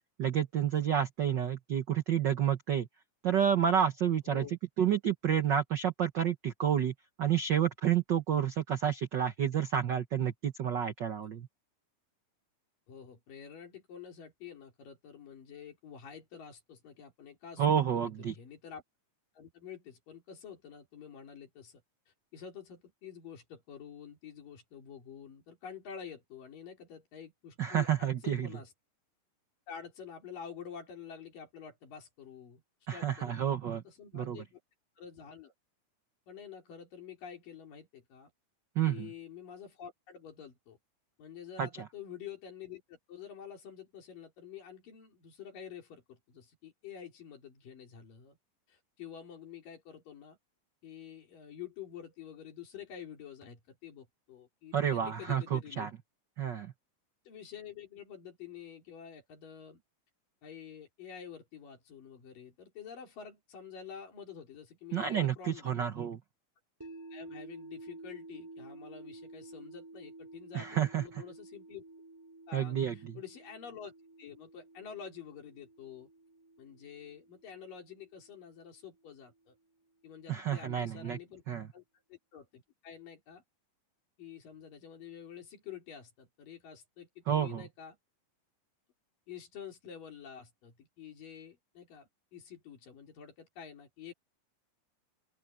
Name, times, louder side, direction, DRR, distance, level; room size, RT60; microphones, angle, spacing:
voice 1, 0.2-2.9 3.2-4.5 4.8-11.5 17.6-18.3 27.6-28.5 32.9-33.8 34.1-34.4 38.7-39.1 41.6-41.7 54.7-55.9 56.4-56.7 64.9-66.2 70.5-71.0 72.5-73.1 80.3-81.2 81.5-81.7 87.3-87.6, right 9 dB, 80° right, 0.9 m, -30 dB
voice 2, 4.3-4.6 12.9-18.8 19.4-21.8 22.1-28.7 29.7-32.6 32.9-33.6 33.8-34.6 35.0-35.5 36.3-38.3 38.9-40.8 41.2-48.4 48.7-50.4 50.8-55.9 57.3-59.8 60.4-66.1 67.1-71.8 72.5-73.9 74.2-76.1 76.6-79.6 80.0-81.4 81.7-81.8 82.1-83.4 84.2-88.0 89.3-94.1, left 8 dB, 90° left, 5.5 m, -48 dB
sound 1, 66.8-78.9, right 2 dB, 5° right, 3.0 m, -52 dB
open air
omnidirectional pair, 3.8 m